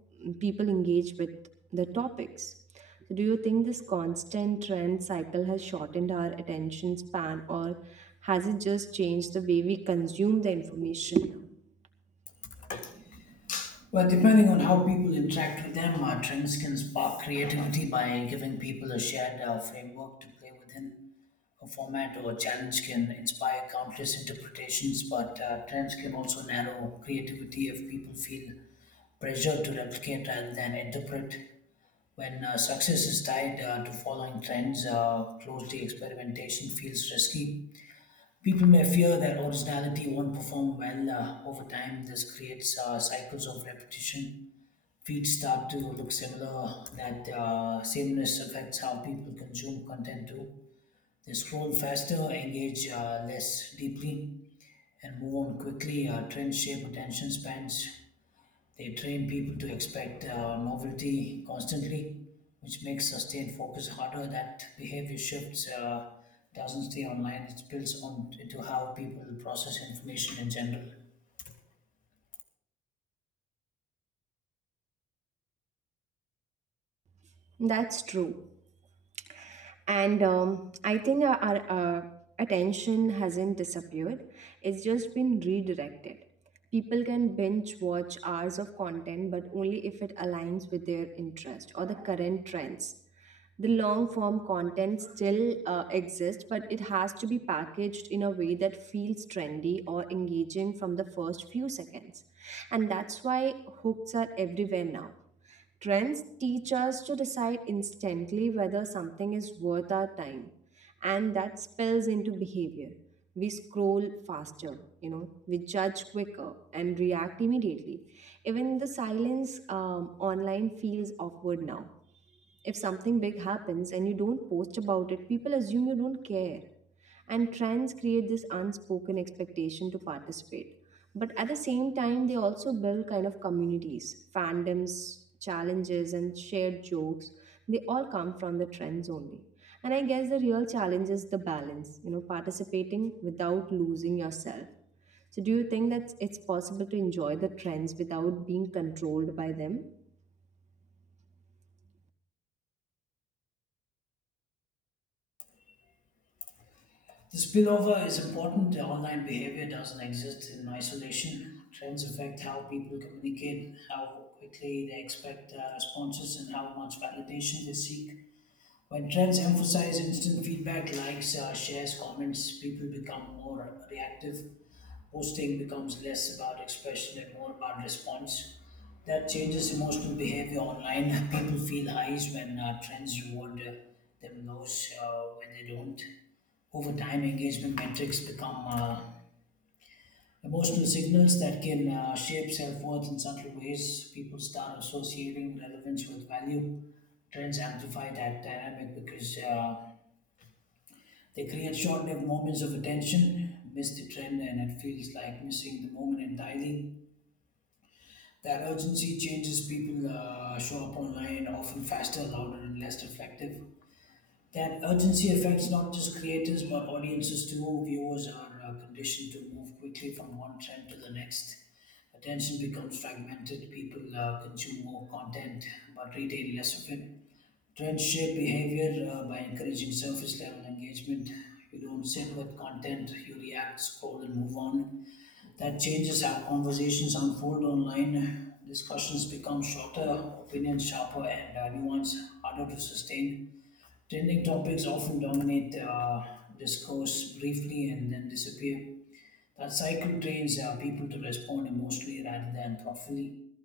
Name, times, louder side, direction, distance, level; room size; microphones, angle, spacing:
voice 1, 0.2-1.3 1.7-11.5 77.6-78.4 79.3-82.1 82.4-86.2 86.7-92.9 93.2-102.1 102.4-105.1 105.5-110.5 110.8-112.9 113.4-121.9 122.6-126.6 127.0-130.6 131.1-139.3 139.6-144.7 145.3-149.8, right 6 dB, 45° right, 2.1 m, -31 dB
voice 2, 12.7-20.9 21.6-28.6 28.9-31.5 32.2-44.3 45.1-50.5 51.3-54.3 54.6-54.7 55.0-58.0 58.8-62.2 62.6-66.1 66.5-70.9 157.1-168.1 168.6-174.4 174.7-183.8 184.2-186.1 186.7-189.1 189.8-190.0 190.4-196.7 197.3-199.8 200.9-206.9 208.0-213.6 214.0-214.2 214.5-227.1 227.8-243.4 243.8-249.3 249.6-253.3, left 4 dB, 55° left, 2.8 m, -33 dB
17.5 x 14.0 x 4.3 m
hypercardioid pair, 60°, 16 cm